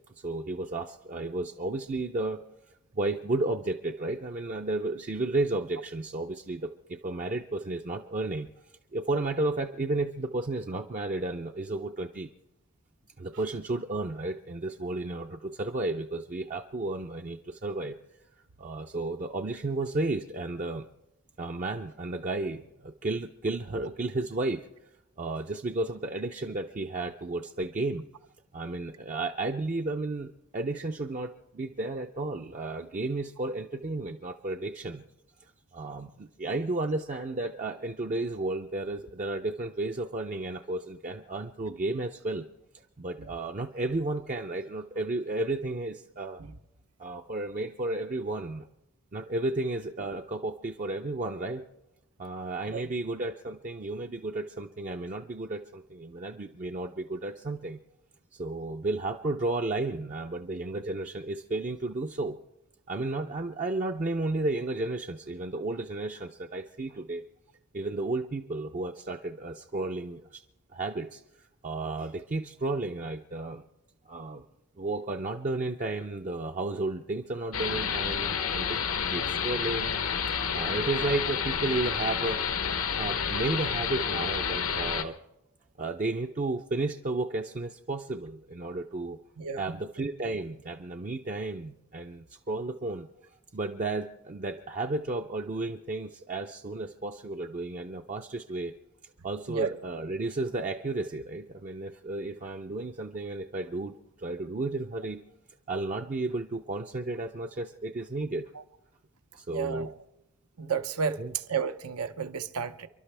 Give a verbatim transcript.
So he was asked, uh, he was obviously the wife would object it, right? I mean, uh, there will, she will raise objections. Obviously, the if a married person is not earning, if for a matter of fact, even if the person is not married and is over twenty, the person should earn, right, in this world in order to survive, because we have to earn money to survive. Uh, so the objection was raised, and the uh, man and the guy uh, killed killed her killed his wife, uh, just because of the addiction that he had towards the game. I mean, I, I believe, I mean, addiction should not be there at all. Uh, game is for entertainment, not for addiction. um, I do understand that uh, in today's world there is there are different ways of earning, and a person can earn through game as well. But uh, not everyone can, right? Not every everything is uh, uh, for made for everyone. Not everything is uh, a cup of tea for everyone, right? Uh, I may be good at something, you may be good at something, I may not be good at something, you may not be, may not be good at something. So we'll have to draw a line, uh, but the younger generation is failing to do so. I mean, not I'm, I'll not name only the younger generations, even the older generations that I see today, even the old people who have started uh, scrolling habits. Uh, they keep scrolling, like the uh, work are not done in time, the household things are not done in time, and they keep scrolling. Uh, it is like uh, people have a, uh, made a habit now that uh, uh, they need to finish the work as soon as possible in order to Yeah. have the free time, have the me time, and scroll the phone. But that that habit of uh, doing things as soon as possible or doing it in the fastest way also Yeah. uh, reduces the accuracy, right? I mean, if uh, if I'm doing something and if I do try to do it in hurry, I'll not be able to concentrate as much as it is needed. Yeah. So That's where yeah. everything uh, will be started.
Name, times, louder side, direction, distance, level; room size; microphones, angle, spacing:
voice 1, 0.2-2.4 2.9-8.5 8.9-12.3 13.2-18.0 18.6-20.9 21.4-24.7 25.2-28.0 28.5-35.0 35.7-42.4 43.0-46.4 47.0-48.7 49.1-51.6 52.2-57.8 58.3-62.4 62.9-67.2 67.7-70.4 70.7-73.6 74.1-74.4 74.8-78.8 79.1-79.9 80.5-82.4 83.0-85.2 85.8-89.2 89.6-93.1 93.5-98.7 99.2-105.2 105.7-108.5 109.3-109.9 111.2-111.3, right 2 dB, 35° right, 0.4 m, -33 dB
sound 1, 77.5-85.0, left 7 dB, 75° left, 0.9 m, -30 dB
voice 2, 109.5-109.9 110.6-112.9, right 6 dB, 90° right, 0.8 m, -32 dB
29.5 x 11.5 x 3.4 m
head